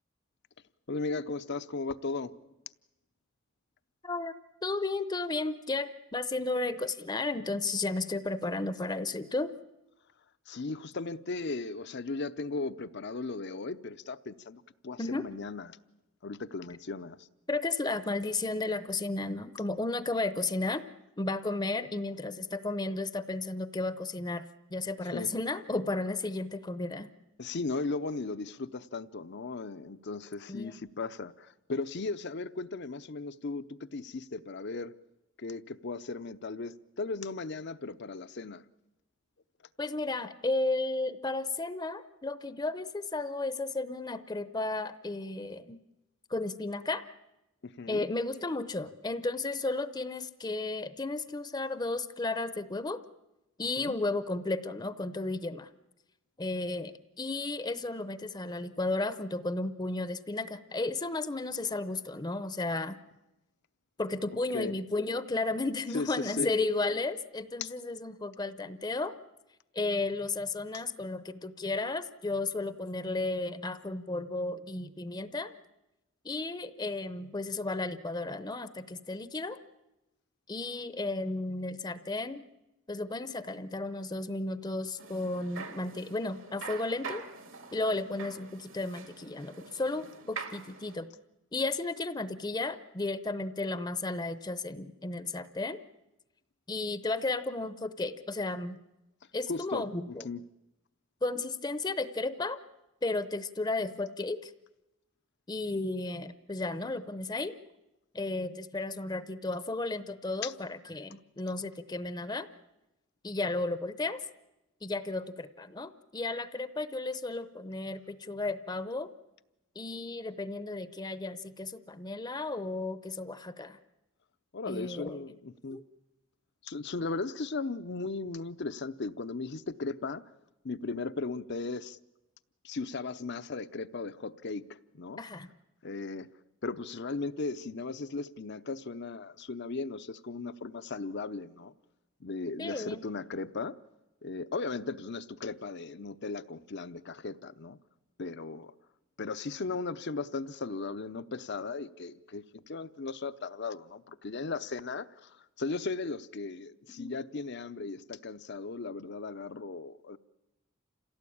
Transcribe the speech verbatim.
Hola amiga, ¿cómo estás? ¿Cómo va todo? Hola. Todo bien, todo bien. Ya va siendo hora de cocinar, entonces ya me estoy preparando para eso. ¿Y tú? Sí, justamente, o sea, yo ya tengo preparado lo de hoy, pero estaba pensando qué puedo hacer Ujú. mañana, ahorita que lo mencionas. Creo que es la maldición de la cocina, ¿no? Como uno acaba de cocinar, va a comer y mientras está comiendo está pensando qué va a cocinar, ya sea para la cena o para la siguiente comida. Sí, ¿no? Y luego ni lo disfrutas tanto, ¿no? Eh, Entonces sí, sí Sí. pasa. Pero sí, o sea, a ver, cuéntame más o menos tú, tú qué te hiciste para ver qué, qué puedo hacerme tal vez, tal vez no mañana, pero para la cena. Pues mira, el, para cena lo que yo a veces hago es hacerme una crepa eh, con espinaca. Eh, Ujú. me gusta mucho. Entonces solo tienes que, tienes que usar dos claras de huevo y un huevo completo, ¿no? Con todo y yema. Eh, y eso lo metes a la licuadora junto con un puño de espinaca. Eso más o menos es al gusto, ¿no? O sea, porque tu Ok. puño y mi puño claramente no Sí, sí, van a ser sí. iguales. Entonces es un poco al tanteo. Eh, lo sazonas con lo que tú quieras. Yo suelo ponerle ajo en polvo y pimienta. Y em, pues eso va a la licuadora, ¿no? Hasta que esté líquido. Y en el sartén, pues lo pones a calentar unos dos minutos con mantequilla, bueno, a fuego lento. Y luego le pones un poquito de mantequilla, ¿no? Solo un poquitito. Y ya si no quieres mantequilla, directamente la masa la echas en, en el sartén. Y te va a quedar como un hot cake. O sea, es Justo. como Ujú. consistencia de crepa, pero textura de hot cake. Y eh, pues ya, ¿no? Lo pones ahí. Eh, te esperas un ratito a fuego lento todo para que no se te queme nada. Y ya luego lo volteas y ya quedó tu crepa, ¿no? Y a la crepa yo le suelo poner pechuga de pavo y dependiendo de qué haya, así queso panela o queso Oaxaca. Órale, suena. Eh, Ujú. Su- su- La verdad es que suena muy, muy interesante. Cuando me dijiste crepa, mi primera pregunta es si usabas masa de crepa o de hot cake, ¿no? ajá. Eh, pero pues realmente si nada más es la espinaca suena, suena bien, o sea, es como una forma saludable, ¿no? De, de hacerte Sí. una crepa. Eh, obviamente pues no es tu crepa de Nutella con flan de cajeta, ¿no? Pero, pero sí suena una opción bastante saludable, no pesada y que, que definitivamente no suena tardado, ¿no? Porque ya en la cena, o sea, yo soy de los que si ya tiene hambre y está cansado, la verdad agarro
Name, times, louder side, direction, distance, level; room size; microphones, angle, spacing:
voice 1, 0.9-2.4 10.5-15.8 16.2-17.3 25.1-25.3 27.4-34.9 35.4-38.6 47.6-48.1 53.8-54.0 64.5-64.7 65.9-66.5 67.6-67.7 99.5-100.4 110.4-110.5 124.5-125.8 126.6-130.2 130.6-132.0 132.6-135.2 135.8-136.3 136.6-141.7 142.2-143.8 144.2-147.8 148.2-148.7 149.2-160.2, left 3 dB, 60° left, 0.7 m, -37 dB
voice 2, 4.6-9.5 15.0-15.2 17.5-20.8 21.2-24.4 24.7-27.1 30.5-30.8 39.8-45.8 46.3-47.0 47.9-53.0 53.6-55.7 56.4-63.0 64.0-69.1 69.7-75.5 76.2-79.6 80.5-82.4 82.9-87.2 87.7-91.1 91.5-95.8 96.7-98.8 99.3-100.2 101.2-102.6 103.0-104.5 105.5-107.5 108.1-112.5 113.2-114.2 114.8-119.1 119.8-123.8 124.7-125.2 125.7-125.8 135.2-135.5 142.6-143.0 157.0-157.1, left 2 dB, 20° left, 0.7 m, -33 dB
sound 1, 85.0-91.0, right 5 dB, 70° right, 2.1 m, -45 dB
27.0 x 17.0 x 8.6 m
head